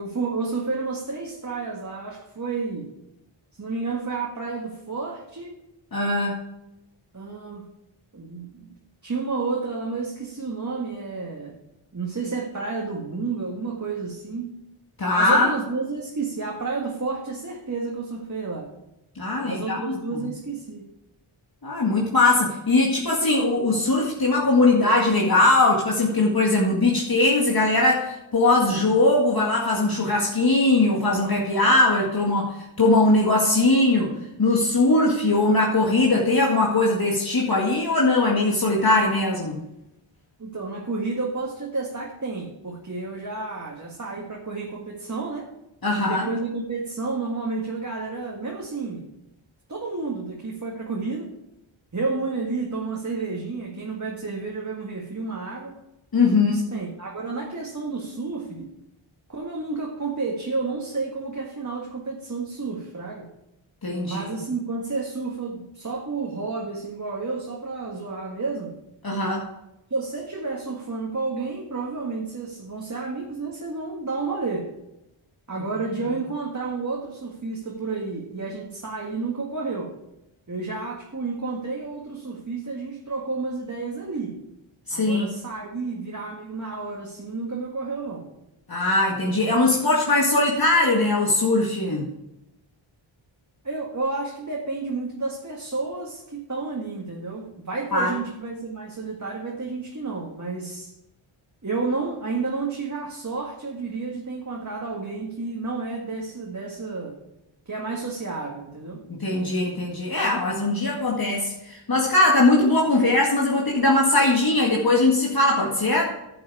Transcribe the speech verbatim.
Eu, fu- eu surfei em umas três praias lá. Acho que foi, se não me engano, foi a Praia do Forte. Ah, ah, tinha uma outra lá, mas eu esqueci o nome. É, não sei se é Praia do Gunga, alguma coisa assim. As outras tá. duas eu esqueci. A Praia do Forte é certeza que eu surfei lá. Ah, As outras legal. duas eu esqueci. Ah, é muito massa. E, tipo assim, o, o surf tem uma comunidade legal, tipo assim, porque, por exemplo, no beach tênis, a galera pós-jogo vai lá, faz um churrasquinho, faz um happy hour, toma, toma um negocinho. No surf ou na corrida, tem alguma coisa desse tipo aí ou não? É meio solitário mesmo? Então, na corrida eu posso te atestar que tem, porque eu já, já saí para correr em competição, né? E depois Aham. da competição, normalmente a galera, mesmo assim, todo mundo daqui foi pra corrida, reúne ali, toma uma cervejinha, quem não bebe cerveja bebe um refri, uma água, isso Uhum. tem. Agora, na questão do surf, como eu nunca competi, eu não sei como que é a final de competição de surf, fraga. Mas Entendi. assim, quando você surfa só por hobby, assim, igual eu, só pra zoar mesmo, Aham. se você estiver surfando com alguém, provavelmente vocês vão ser amigos, né? Vocês vão dar um rolê. Agora, de eu encontrar um outro surfista por aí e a gente sair, nunca ocorreu. Eu já, tipo, encontrei outro surfista e a gente trocou umas ideias ali. Agora, Sim. sair, virar amigo na hora, assim, nunca me ocorreu, não. Ah, entendi. É um esporte mais solitário, né? O surf. Eu, eu acho que depende muito das pessoas que estão ali, entendeu? Vai ter gente Ah, que vai ser mais solitária e vai ter gente que não, mas eu não, ainda não tive a sorte, eu diria, de ter encontrado alguém que não é dessa, dessa, que é mais sociável, entendeu? entendi, entendi. É, mas um dia acontece. Mas, cara, tá muito boa a conversa, mas eu vou ter que dar uma saidinha e depois a gente se fala, pode ser?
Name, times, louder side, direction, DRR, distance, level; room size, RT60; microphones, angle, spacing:
voice 1, 0.0-2.9 3.6-5.6 7.1-7.7 8.1-8.7 9.0-11.6 11.9-14.5 15.1-18.7 19.4-20.9 40.4-45.5 46.0-49.1 49.7-51.3 51.9-55.8 56.4-58.7 59.3-63.3 64.1-68.8 69.9-74.7 75.5-79.9 80.5-84.4 84.9-88.3 93.6-100.9 101.6-107.2 107.7-109.0, right 3 dB, 35° right, -2 dB, 1.9 m, -31 dB
voice 2, 5.9-6.4 15.0-15.5 19.2-20.2 21.6-32.5 32.8-34.1 34.4-39.6 45.8-46.3 56.1-56.6 63.8-64.2 69.0-69.5 84.9-85.3 88.7-92.1 97.9-98.1 109.1-116.0, left 2 dB, 45° left, -3 dB, 2.0 m, -20 dB
10.5 x 7.8 x 4.9 m, 0.89 s
wide cardioid pair, 65°, 50 cm